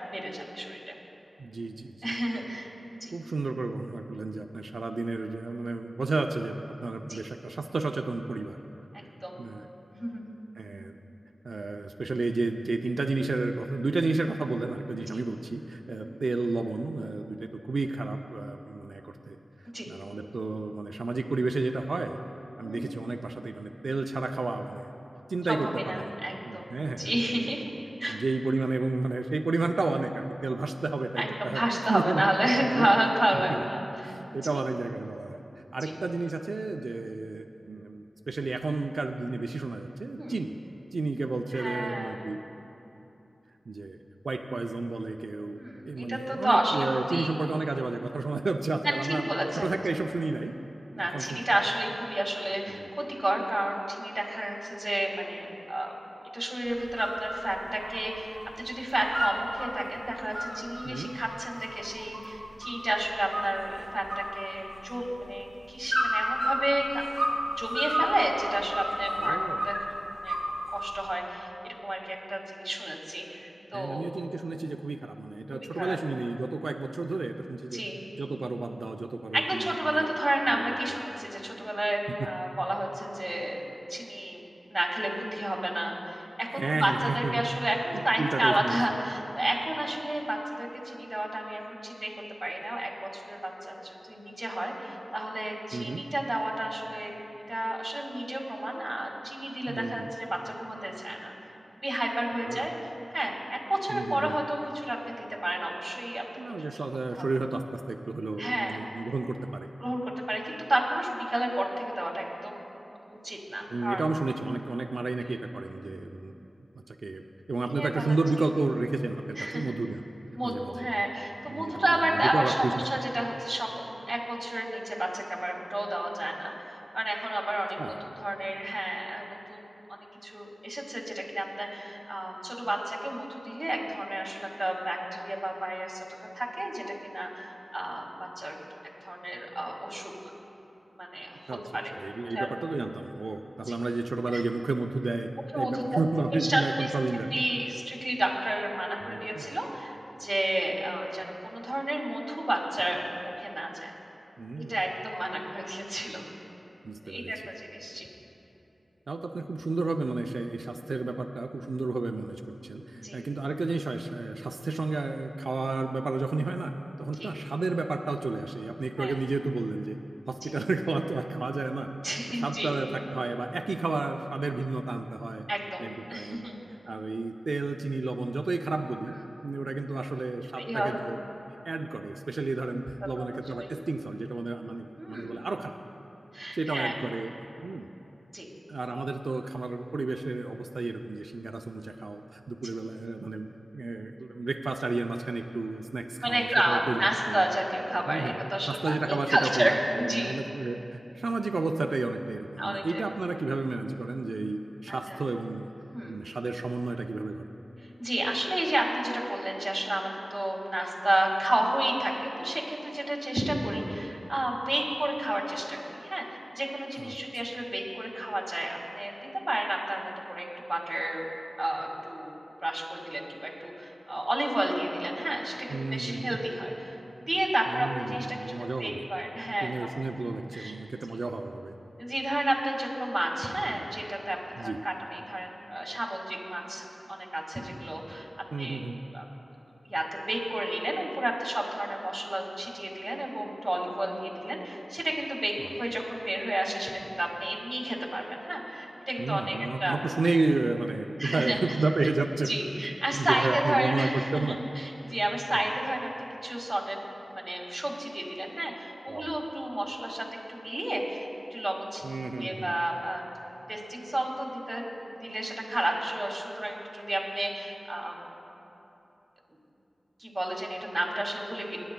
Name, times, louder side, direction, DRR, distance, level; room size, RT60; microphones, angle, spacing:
voice 1, 0.1-0.9 2.0-2.7 3.0-3.1 7.1-7.2 8.9-9.4 9.9-10.2 15.1-15.2 16.0-16.2 19.7-19.9 22.6-23.0 25.5-26.7 27.0-27.6 28.0-28.2 31.2-34.4 35.8-35.9 40.2-40.3 41.5-42.2 45.5-47.3 48.8-49.7 50.9-56.0 56.3-67.2 67.6-69.9 70.2-70.4 70.7-74.1 75.5-76.0 77.7-78.0 79.3-83.6 83.9-92.1 92.4-97.1 97.5-101.3 101.8-102.7 103.1-106.2 106.5-106.6 107.1-107.3 108.4-108.8 109.8-112.6 113.0-114.0 117.7-118.2 119.4-119.7 120.4-136.0 136.3-138.6 139.0-140.3 140.9-141.9 142.4-142.5 143.7-143.8 144.3-144.4 145.5-146.0 146.3-146.9 147.3-153.9 154.6-156.3 157.0-158.1 163.0-163.2 166.4-166.5 167.2-167.3 169.0-169.2 170.4-170.5 172.0-172.7 175.5-176.6 180.6-181.0 183.0-183.3 183.6-183.7 185.0-185.4 186.3-186.9 188.3-188.5 196.2-200.4 202.6-203.0 204.9-205.2 205.9-206.2 208.0-221.3 221.6-222.3 222.6-229.7 230.2-230.7 231.1-231.2 232.0-238.3 238.6-238.8 239.1-239.3 239.8-250.0 251.2-251.6 252.5-256.1 256.4-257.0 257.3-262.0 262.4-263.2 263.7-268.3 270.2-271.8, right 1 dB, 25° right, -1 dB, 1.8 m, -31 dB
voice 2, 1.4-2.1 3.1-8.6 9.4-9.7 10.6-11.0 11.4-19.4 19.9-22.2 22.6-25.0 25.3-26.1 26.4-27.5 28.1-32.3 32.6-32.9 33.3-33.6 34.0-35.4 35.7-40.5 40.9-42.4 43.7-44.0 44.2-45.6 45.8-49.3 49.5-50.6 50.9-51.4 52.8-52.9 60.8-61.1 69.2-69.6 73.7-77.8 78.2-80.1 80.5-80.6 82.2-82.3 86.5-87.4 87.9-88.8 95.7-96.1 99.7-100.1 102.4-102.7 103.9-104.3 106.4-109.7 113.7-116.3 116.9-120.0 120.4-120.8 121.5-122.7 127.8-127.9 141.5-141.6 141.9-147.3 149.0-149.5 154.4-154.8 156.8-157.3 159.1-166.7 167.0-170.0 170.3-175.5 175.8-176.5 176.9-179.1 179.4-181.2 181.6-185.8 186.5-187.3 187.6-187.9 188.7-197.4 198.1-198.4 198.7-205.7 206.1-207.5 217.0-217.2 225.7-226.4 227.7-229.1 229.6-231.7 234.6-234.8 238.5-239.0 245.6-245.7 249.2-252.5 253.1-254.6 259.1-259.4 262.0-262.7, right 3 dB, 85° right, 4 dB, 0.4 m, -32 dB
sound 1, 56.8-57.2 57.5-58.5 58.8-59.7 60.1-62.9 63.3-63.8 64.1-65.1 65.9-67.4 67.7-69.8 70.2-71.0, equal, ahead, 2.2 m, -31 dB
24.5 x 10.5 x 2.2 m, 2.9 s
wide cardioid pair, 75°, 0 cm